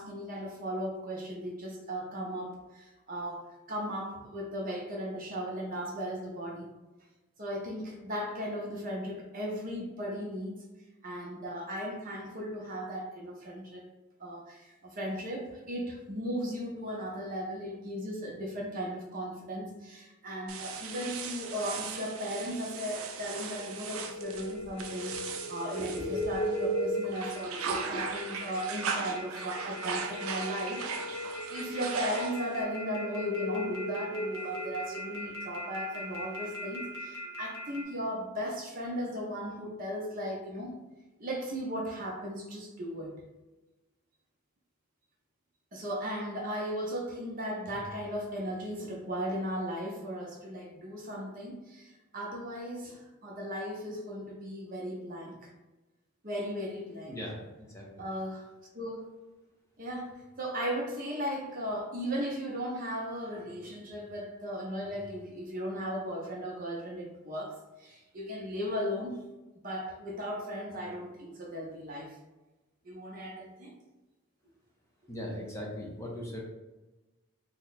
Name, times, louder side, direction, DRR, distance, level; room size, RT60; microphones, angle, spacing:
voice 1, 0.0-6.7 7.4-10.6 11.0-13.9 14.2-40.8 41.2-43.2 45.7-55.5 56.2-57.2 58.0-58.5 58.7-59.0 59.8-69.2 69.6-72.2 72.8-73.7, equal, 40° right, -1 dB, 0.7 m, -36 dB
sound 1, 20.5-26.7 27.0-32.6, right 5 dB, 80° right, 0.4 m, -38 dB
sound 2, 23.1-37.8, equal, 90° left, 0.9 m, -37 dB
voice 2, 57.1-58.1 75.1-76.4, left 1 dB, 15° left, -3 dB, 0.6 m, -39 dB
2.9 x 2.1 x 4.0 m, 1.1 s
head